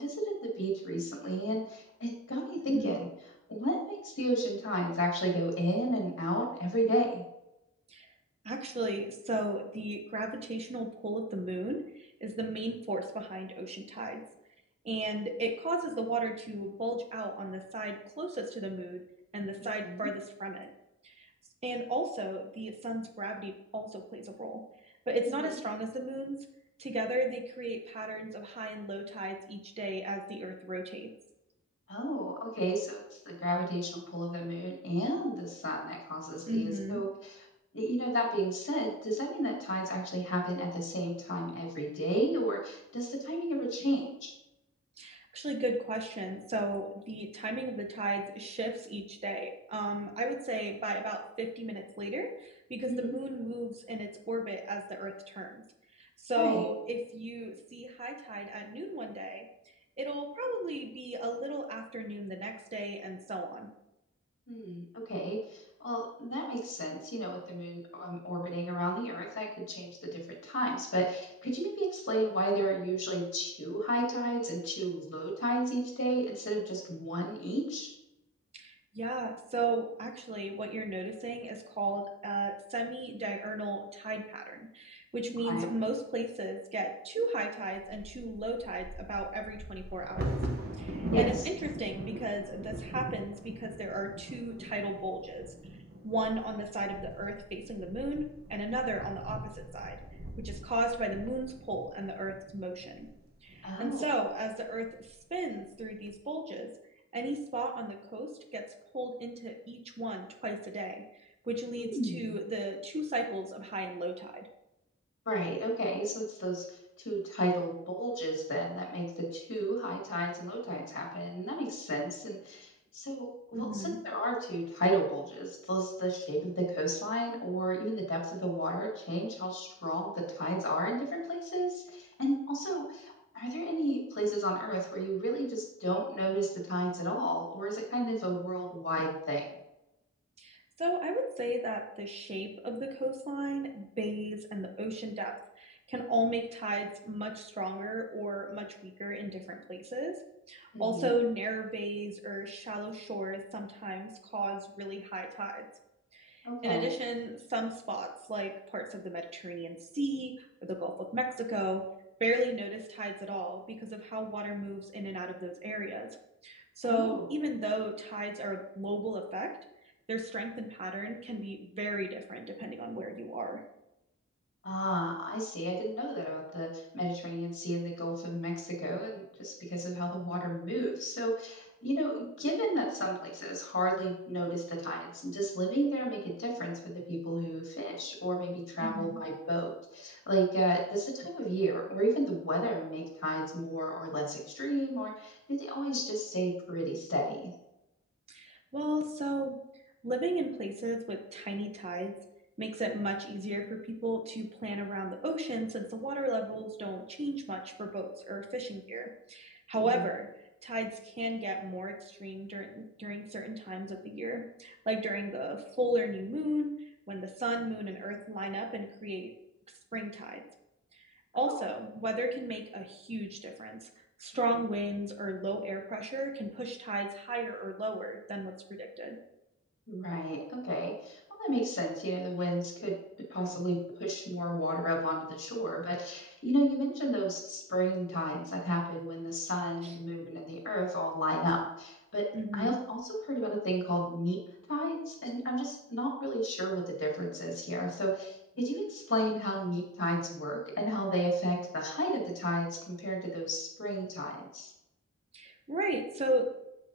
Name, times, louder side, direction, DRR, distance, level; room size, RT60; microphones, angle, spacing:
voice 1, 0.0-3.1 3.5-7.2 19.6-20.0 31.9-37.3 37.7-44.3 52.9-53.2 56.3-56.6 64.5-78.0 85.4-85.7 91.1-91.2 103.6-104.1 111.8-112.3 115.3-116.7 117.0-139.6 150.7-151.1 156.4-156.9 166.8-167.2 174.6-197.5 209.8-210.1 221.4-221.5 229.9-232.9 233.3-242.2 242.5-244.4 244.7-254.7, right 1 dB, 65° left, -1 dB, 2.2 m, -33 dB
voice 2, 2.7-3.0 7.9-8.1 8.4-11.8 12.2-14.2 14.8-19.0 19.3-20.7 21.0-21.3 21.6-24.6 25.1-26.4 26.8-31.1 36.5-37.0 45.0-55.6 56.0-59.5 60.0-63.7 78.5-90.3 90.8-95.4 96.0-100.0 100.4-103.1 103.4-104.9 105.3-106.7 107.1-108.6 108.9-111.0 111.4-114.5 123.5-124.0 140.4-150.1 150.5-155.7 156.1-161.8 162.2-166.1 166.4-169.5 170.1-173.6 188.8-189.2 198.3-199.6 200.0-202.2 202.6-210.3 210.6-216.7 217.1-219.3 219.9-220.4 220.9-221.1 221.3-223.9 224.2-229.2 239.8-239.9 242.3-242.8 255.3-256.4, right 1 dB, 30° right, 5 dB, 0.8 m, -35 dB
Bird vocalization bird call bird song / Wind / Thunder, 87.7-103.6 104.3-104.4 104.7-105.1 105.6-106.1, right 1 dB, 50° right, 1.1 m, -41 dB
7.8 x 7.6 x 2.7 m, 0.86 s
head